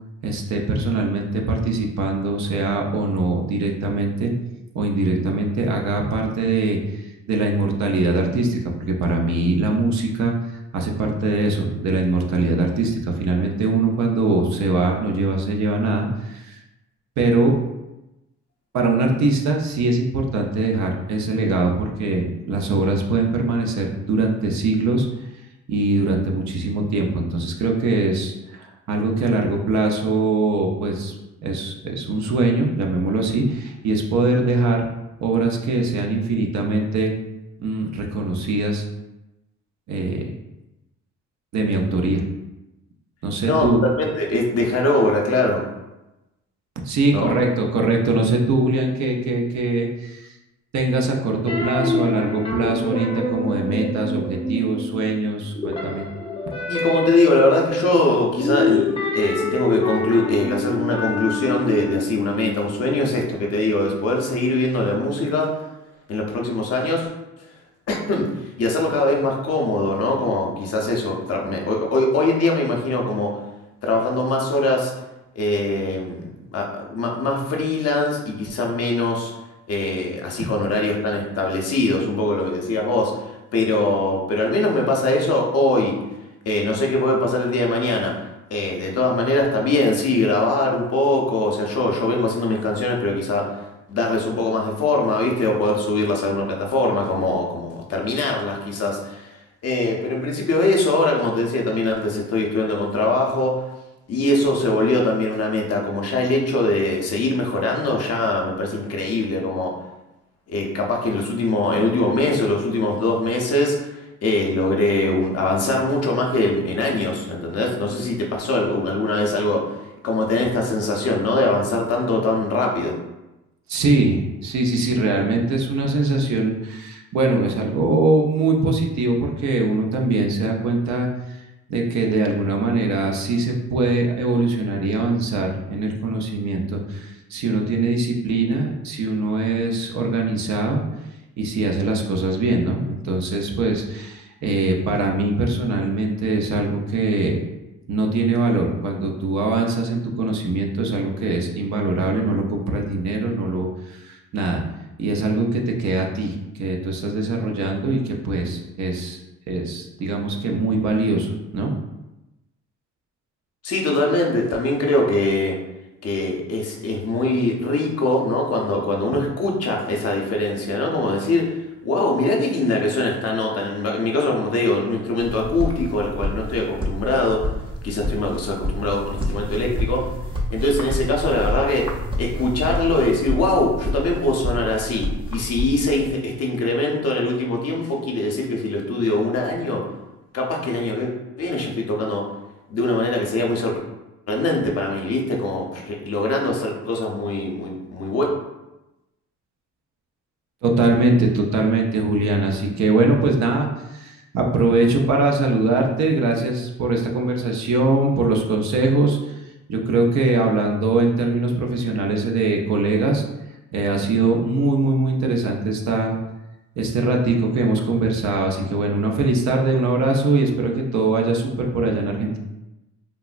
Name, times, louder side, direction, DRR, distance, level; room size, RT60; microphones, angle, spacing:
voice 1, 0.2-4.3 4.7-10.3 10.7-16.6 17.2-17.6 18.7-25.1 25.7-31.1 31.4-34.8 35.2-37.1 37.6-38.9 39.9-40.2 41.5-42.2 43.2-43.8 46.8-50.3 50.7-56.1 123.7-131.4 131.7-140.8 141.4-147.4 147.9-154.6 155.0-159.2 159.5-161.7 200.6-209.4 209.7-213.2 213.7-216.2 216.8-222.4, right 3 dB, 65° right, 1 dB, 0.6 m, -22 dB
voice 2, 44.0-45.6 47.1-47.3 56.7-65.6 66.1-67.1 67.9-68.3 68.6-73.4 73.8-74.9 75.3-79.3 79.7-83.3 83.5-86.0 86.5-88.2 88.5-99.3 99.6-103.6 104.1-109.7 110.5-113.9 114.2-119.7 120.0-123.0 163.6-165.6 166.0-171.6 171.8-177.5 177.8-180.1 180.5-189.9 190.3-191.1 191.4-192.3 192.7-193.8 194.3-198.2, left 2 dB, 55° left, 1 dB, 0.6 m, -22 dB
sound 1, 51.5-55.2 55.5-63.3, left 2 dB, 20° left, 0.7 m, -26 dB
sound 2, 175.2-186.1, left 1 dB, 20° right, 0.4 m, -28 dB
3.4 x 2.0 x 2.4 m, 0.96 s
cardioid pair, 90°, 30 cm